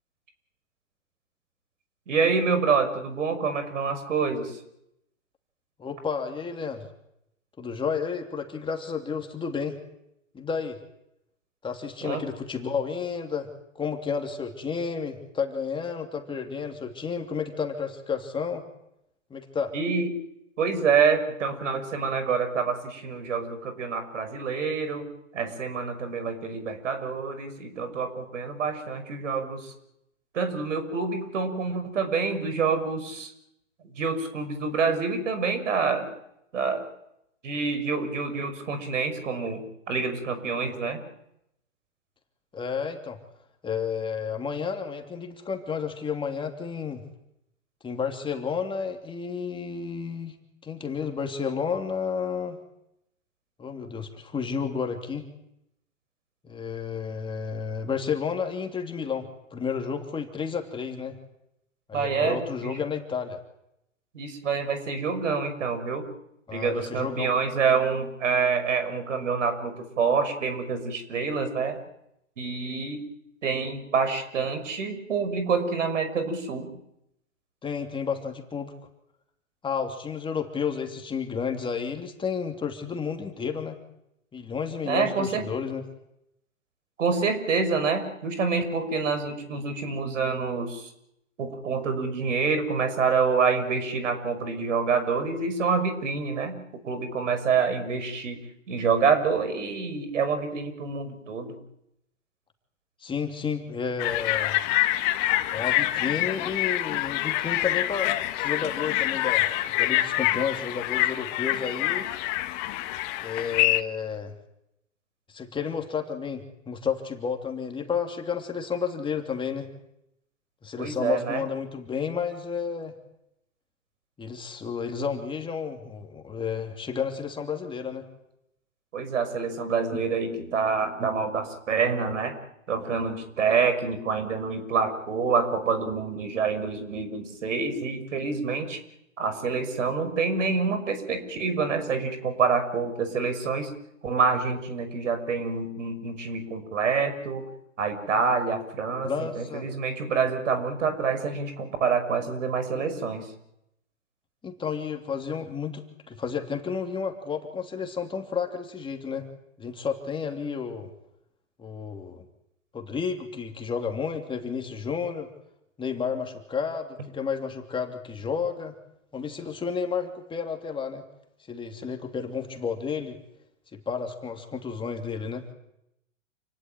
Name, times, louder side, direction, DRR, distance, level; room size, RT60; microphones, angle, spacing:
voice 1, 2.1-4.5 12.0-12.2 19.7-20.1 20.6-25.1 25.3-29.7 30.3-33.3 33.9-36.1 36.5-36.8 37.4-41.0 61.9-62.8 64.1-66.1 66.5-71.8 72.4-73.0 73.4-76.7 84.8-85.5 87.0-90.9 91.4-96.6 96.8-98.4 98.7-101.6 120.8-121.4 128.9-132.4 132.7-138.8 139.2-143.7 144.0-147.4 147.8-153.3, right 5 dB, 70° right, 9 dB, 6.2 m, -27 dB
voice 2, 5.8-6.9 7.6-9.8 10.3-10.8 11.6-13.5 13.7-18.6 19.3-19.7 42.5-43.2 43.6-47.0 47.8-50.3 50.6-52.6 53.6-55.3 56.4-61.2 61.9-63.4 66.5-67.3 77.6-78.7 79.6-83.8 84.3-85.8 103.0-104.6 105.5-109.5 109.8-112.1 113.2-114.3 115.3-119.7 120.6-122.9 124.2-128.1 149.0-149.7 154.4-159.3 159.6-160.9 161.6-162.2 162.7-165.3 165.8-168.7 169.1-171.0 171.5-173.2 173.7-175.4, left 6 dB, 15° left, 4 dB, 3.0 m, -31 dB
sound 1, 104.0-113.8, left 16 dB, 35° left, 1.8 m, -26 dB
28.5 x 18.0 x 9.5 m, 0.79 s
hypercardioid pair, 125°, 39 cm